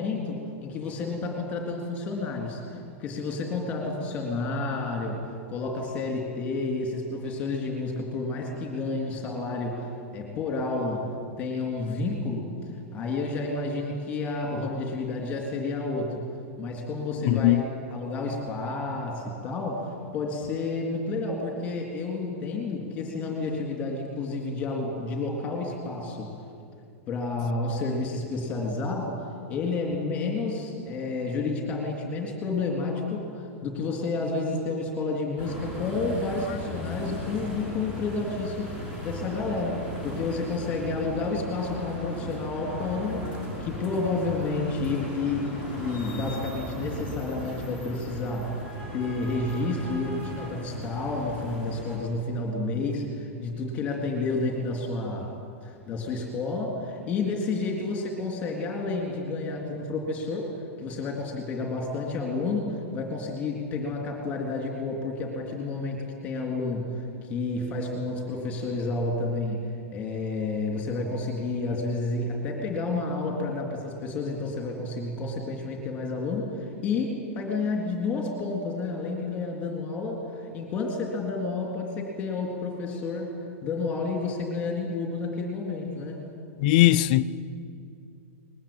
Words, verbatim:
em que você não está contratando funcionários. Porque se você contrata funcionário, coloca C L T, e esses professores de música, por mais que ganhem um salário é, por aula, tenham um vínculo, aí eu já imagino que a, o ramo de atividade já seria outro. Mas como você vai alugar o espaço e tal, pode ser muito legal, porque eu entendo que esse ramo de atividade, inclusive de, de locar o espaço para um serviço especializado, ele é menos, é, juridicamente menos problemático do que você às vezes ter uma escola de música com vários funcionários e com o empregatício dessa galera, porque você consegue alugar o espaço para um profissional autônomo que provavelmente e, e basicamente necessariamente vai precisar ter registro de nota fiscal no final das contas, no final do mês, de tudo que ele atendeu dentro da sua, da sua escola, e desse jeito você consegue, além de ganhar como professor, que você vai conseguir pegar bastante aluno, vai conseguir pegar uma capilaridade boa, porque a partir do momento que tem aluno que faz com outros professores aula também, é, você vai conseguir às vezes até pegar uma aula para dar para essas pessoas, então você vai conseguir consequentemente ter mais aluno e vai ganhar de duas pontas, né? Além de ganhar dando aula, enquanto você está dando aula, pode ser que tenha outro professor dando aula e você ganhando em duplo naquele momento, né? Isso.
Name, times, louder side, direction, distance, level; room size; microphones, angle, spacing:
voice 1, 0.0-11.1 11.4-12.5 12.9-16.2 16.6-26.3 27.1-38.7 39.0-48.6 48.9-60.5 60.8-69.6 69.9-83.3 83.6-86.2, left 3 dB, 20° left, 3.7 m, -30 dB
voice 2, 17.3-17.6 86.6-87.2, left 15 dB, 35° left, 0.5 m, -19 dB
sound 1, 35.4-52.0, equal, 15° right, 7.0 m, -37 dB
23.0 x 21.0 x 9.0 m
supercardioid pair, 175°, 8 cm